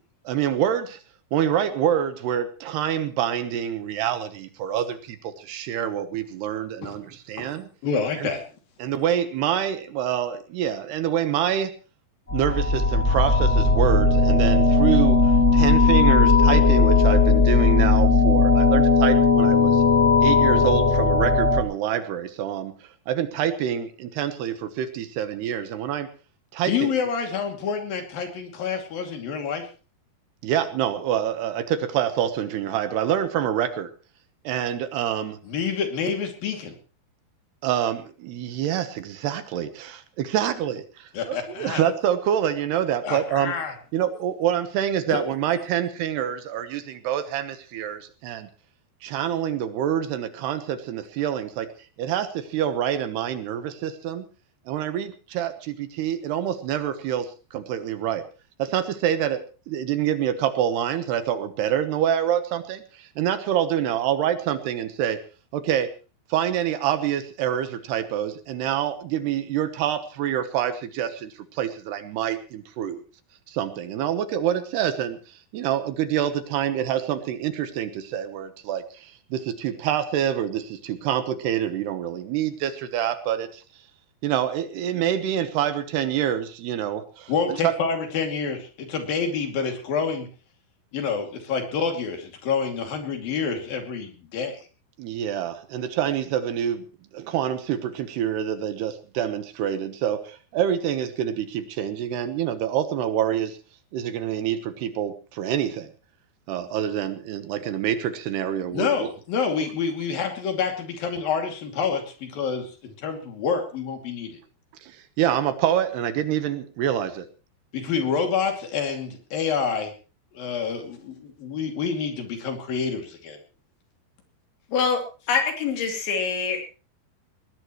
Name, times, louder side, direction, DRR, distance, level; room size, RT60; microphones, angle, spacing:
voice 1, 0.2-1.0 1.3-7.7 8.2-8.3 8.8-11.7 12.3-19.8 20.2-22.7 23.1-26.1 26.5-26.9 30.4-33.9 34.4-35.4 37.6-43.5 43.9-48.5 49.0-51.7 52.0-54.3 54.7-58.2 58.6-65.2 65.5-65.9 66.3-73.0 73.5-83.6 84.2-87.7 95.0-96.8 97.1-103.6 103.9-105.9 106.5-109.1 114.8-117.3, right 10 dB, 70° right, 10 dB, 3.1 m, -26 dB
voice 2, 7.8-8.4 26.7-29.7 35.4-36.8 41.1-41.9 43.0-43.7 45.1-45.2 87.3-90.3 90.9-94.6 108.7-114.4 117.7-119.9 120.3-123.4, left 6 dB, 55° left, 4 dB, 4.2 m, -27 dB
sound 1, 12.3-21.6, left 4 dB, 20° left, 2.1 m, -17 dB
voice 3, 124.7-126.7, left 5 dB, 85° left, 4 dB, 5.4 m, -25 dB
20.5 x 19.5 x 3.1 m, 0.34 s
omnidirectional pair, 5.1 m